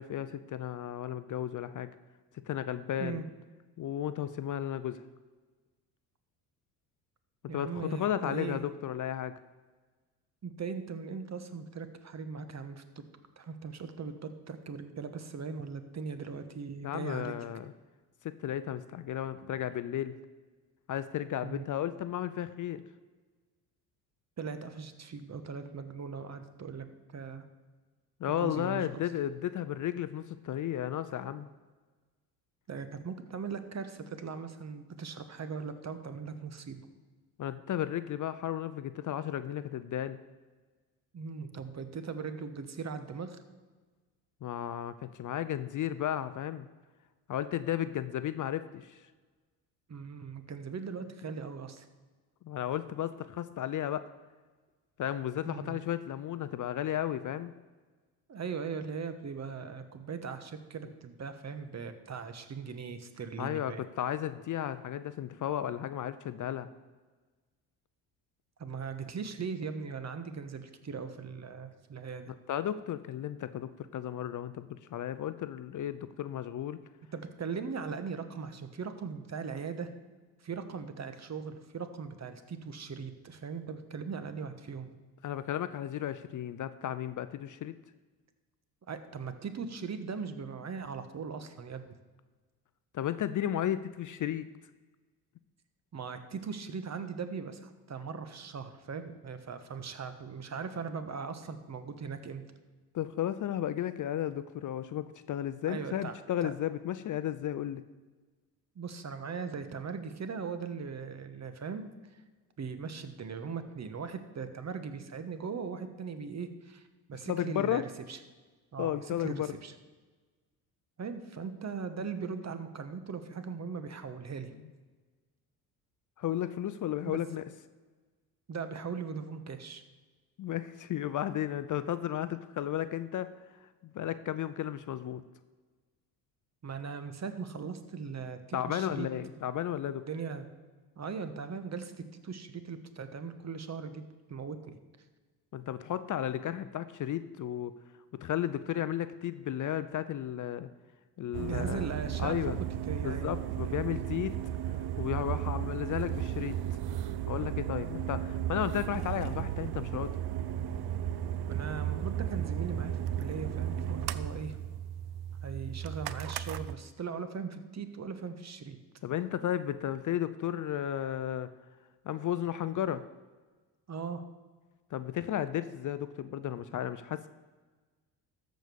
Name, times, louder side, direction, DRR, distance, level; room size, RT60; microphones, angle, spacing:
voice 1, 0.0-1.9 2.5-3.2 3.8-5.0 7.5-9.3 16.8-17.7 18.2-20.1 20.9-22.8 28.2-31.5 37.4-40.2 44.4-46.7 47.3-49.0 52.4-54.1 55.0-57.5 63.4-66.7 72.3-76.8 85.2-87.7 92.9-94.5 102.9-107.8 117.1-117.8 118.8-119.5 126.2-127.4 130.4-133.3 133.6-135.2 138.5-140.1 145.5-147.7 148.1-150.7 151.2-151.9 152.2-152.6 153.0-154.4 154.7-156.6 157.3-160.2 169.0-171.5 172.0-173.0 174.9-177.3, left 11 dB, 40° left, 13 dB, 0.6 m, -34 dB
voice 2, 7.5-8.6 10.4-12.8 13.4-17.3 21.4-21.6 24.4-26.9 27.1-27.4 28.3-29.0 32.7-36.9 41.1-43.4 49.9-51.8 55.4-55.8 58.3-63.8 68.6-72.3 77.1-79.9 80.4-84.9 88.9-91.8 95.9-102.4 105.7-106.1 106.4-106.5 108.7-111.9 112.6-117.8 118.1-118.2 118.7-119.7 121.0-124.5 127.0-127.2 128.5-129.8 136.6-139.1 140.1-140.4 141.0-144.0 144.3-144.8 151.3-153.3 153.6-153.8 161.5-164.6 165.4-168.8 173.9-174.2, right 5 dB, 35° right, 10 dB, 1.3 m, -39 dB
sound 1, 151.3-166.8, right 11 dB, 50° right, 0.7 m, -34 dB
13.5 x 5.2 x 6.9 m, 1.3 s
hypercardioid pair, 60°, 49 cm